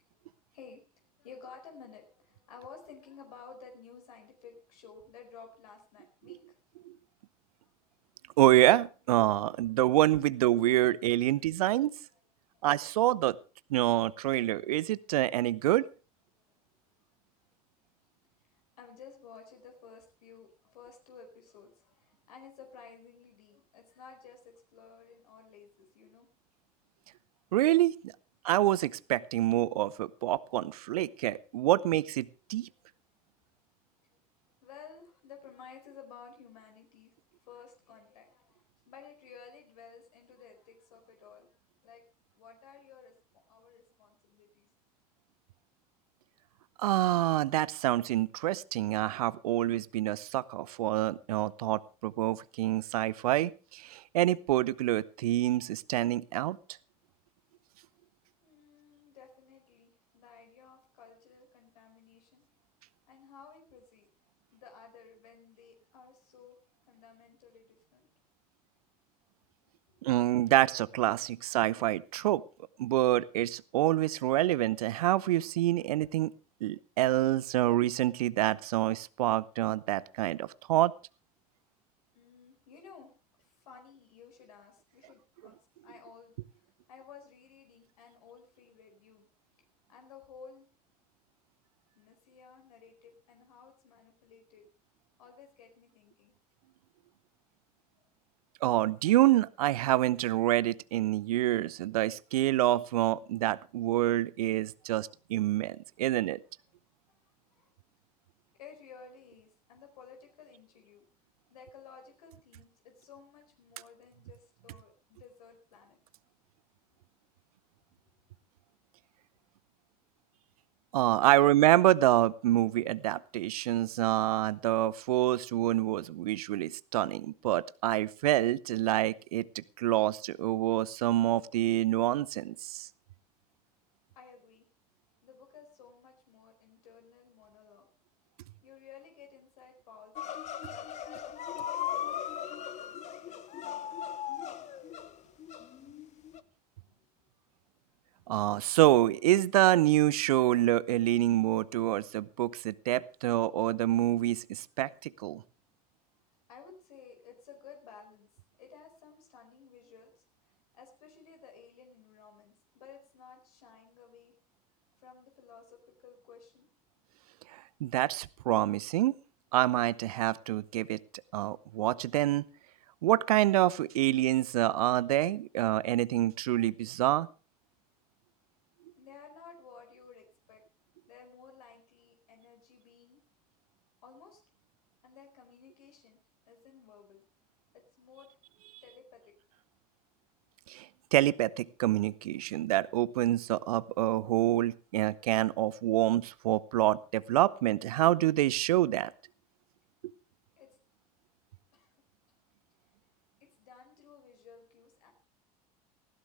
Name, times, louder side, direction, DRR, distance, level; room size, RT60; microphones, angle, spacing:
voice 1, 1.2-6.6 11.3-11.4 18.8-26.3 34.6-37.1 37.5-41.6 41.8-42.0 42.3-44.7 58.4-62.5 63.1-64.1 64.5-66.6 66.9-68.1 82.1-83.1 83.4-85.6 85.8-86.4 86.9-89.3 89.9-90.7 91.9-94.7 95.2-96.3 104.9-105.1 106.0-106.2 107.6-107.7 108.6-111.1 111.5-116.0 121.3-121.9 134.1-134.7 135.2-137.9 138.6-140.4 140.7-144.2 145.2-145.3 156.5-158.3 158.6-160.1 160.7-164.3 165.0-166.7 179.0-180.6 181.1-183.2 184.0-184.4 185.0-186.2 186.5-187.2 187.7-188.3 188.8-189.3 200.6-200.7 201.7-201.9 203.6-205.1, left 6 dB, 65° left, 4 dB, 4.8 m, -54 dB
voice 2, 8.4-11.9 12.6-13.4 13.7-15.8 27.5-28.1 28.4-32.7 46.8-56.6 70.0-72.4 72.8-76.3 76.6-80.9 98.6-106.4 120.9-132.9 148.3-155.4 167.8-169.1 169.5-171.0 171.3-172.5 173.0-177.3 190.7-190.9 191.1-199.1, right 15 dB, 65° right, 20 dB, 0.7 m, -27 dB
sound 1, 140.2-146.4, left 10 dB, 35° left, 1.0 m, -38 dB
19.0 x 16.0 x 3.4 m, 0.34 s
figure-of-eight pair, 70°, 20 cm